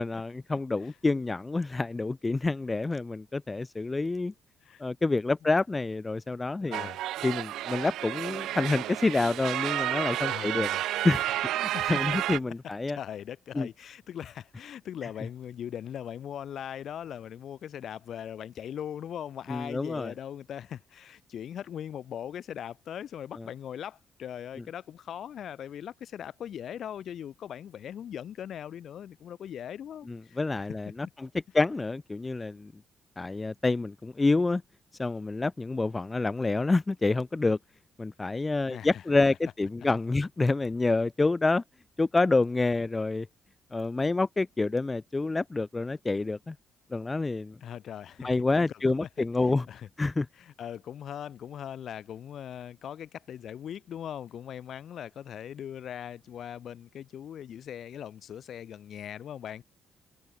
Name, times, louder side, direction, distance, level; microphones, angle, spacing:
voice 1, 0.0-4.3 4.8-6.9 7.2-10.7 11.0-11.2 11.5-13.0 13.5-13.7 19.5-20.1 30.1-31.3 31.5-32.7 33.2-34.6 35.0-37.6 38.0-41.6 42.0-43.3 43.7-46.5 46.9-47.6 48.2-49.6 50.0-50.3, left 3 dB, 20° left, 1.1 m, -28 dB
voice 2, 6.6-7.0 10.2-10.8 11.7-12.2 13.0-30.8 38.7-39.0 47.6-49.9 50.3-59.6, left 9 dB, 65° left, 2.7 m, -40 dB
sound 1, 6.7-12.4, right 14 dB, 85° right, 0.6 m, -31 dB
cardioid pair, 90°, 0 cm